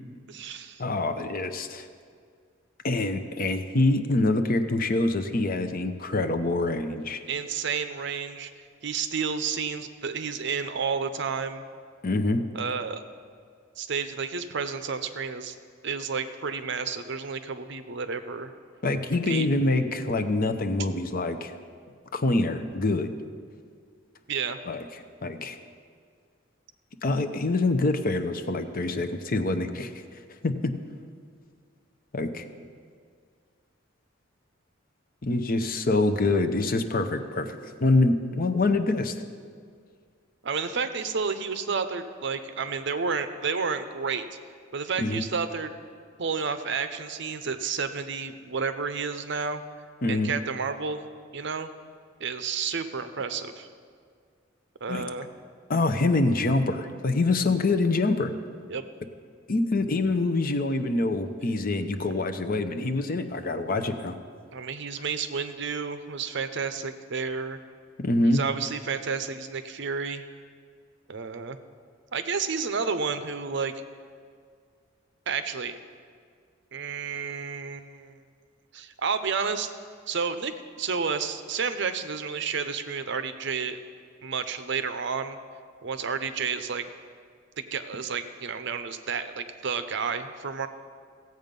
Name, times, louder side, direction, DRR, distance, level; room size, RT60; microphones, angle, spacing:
voice 1, 0.3-0.8 7.3-11.6 12.5-13.0 13.8-15.6 15.8-18.5 19.3-19.5 24.3-24.6 40.4-44.2 44.7-45.7 46.2-49.6 50.1-51.0 51.3-51.7 52.2-53.7 54.8-55.3 58.7-58.8 64.5-67.6 68.3-70.2 71.1-71.6 72.1-73.7 75.3-75.7 76.7-78.2 78.7-79.7 80.1-83.8 84.2-85.4 85.8-86.9 87.6-90.7, right 5 dB, 65° right, 10 dB, 0.7 m, -31 dB
voice 2, 0.8-1.9 2.8-7.2 12.0-12.4 18.8-21.5 22.1-23.2 24.7-24.8 25.2-25.6 27.0-29.9 30.4-30.7 32.1-32.4 35.2-39.1 45.0-45.2 50.0-50.3 54.9-55.0 55.7-58.3 59.5-64.2 68.0-68.4, left 2 dB, 45° left, 8 dB, 0.7 m, -25 dB
16.0 x 7.9 x 5.3 m, 2.1 s
head